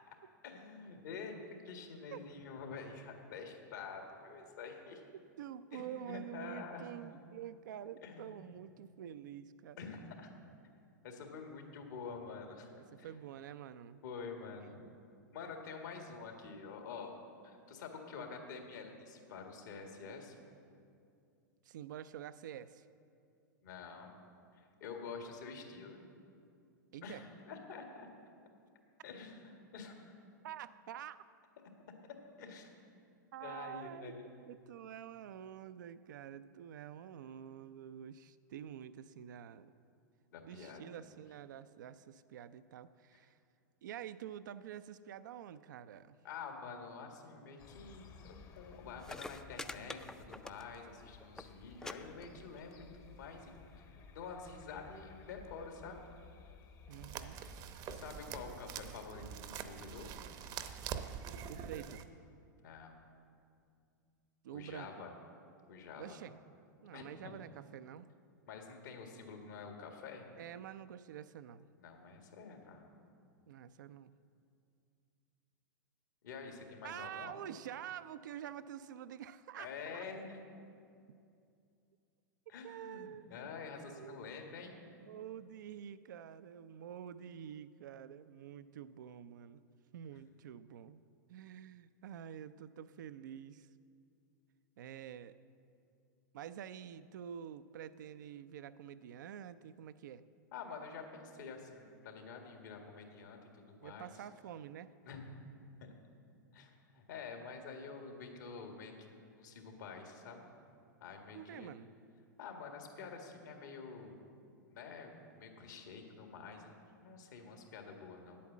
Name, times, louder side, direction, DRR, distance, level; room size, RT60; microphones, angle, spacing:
voice 1, 0.4-1.4 1.7-5.0 5.7-6.9 8.0-8.4 9.8-10.3 11.0-12.7 13.0-13.1 14.0-14.8 15.3-17.1 17.4-20.4 23.6-24.1 24.5-26.0 27.0-28.1 29.0-30.2 32.0-32.8 33.4-34.3 40.3-40.8 46.2-53.9 54.1-56.0 57.8-60.1 62.6-62.9 64.5-65.1 65.7-66.2 66.9-67.4 68.5-70.2 71.8-72.9 76.2-77.4 79.6-80.4 82.5-84.8 100.5-104.1 105.0-105.3 105.8-105.9 106.5-110.5 111.0-111.7 112.4-114.2 114.7-118.4, left 5 dB, 70° left, 3 dB, 1.9 m, -48 dB
voice 2, 5.4-9.8 12.9-14.0 14.7-15.0 18.1-18.4 21.6-22.9 26.9-27.2 30.4-31.2 33.3-34.2 34.5-39.7 40.4-43.4 43.8-46.2 56.9-57.4 61.5-62.0 64.4-65.1 66.0-66.4 66.8-68.1 70.3-71.7 73.5-74.2 76.8-80.1 82.6-83.3 84.0-84.4 85.0-89.6 89.9-91.0 91.3-93.7 94.8-95.4 96.3-100.2 103.8-105.0 111.3-111.9, right 10 dB, 70° right, 14 dB, 0.4 m, -48 dB
sound 1, 47.6-58.0, left 6 dB, 35° left, 1.0 m, -57 dB
sound 2, 48.7-48.8 49.0-50.9 51.2-51.5 51.8-51.9 52.2-52.7 53.6-53.7, left 2 dB, 5° left, 0.4 m, -46 dB
sound 3, 56.9-62.0, right 8 dB, 40° right, 0.7 m, -45 dB
10.0 x 8.5 x 7.3 m, 2.4 s
hypercardioid pair, 105°, 10 cm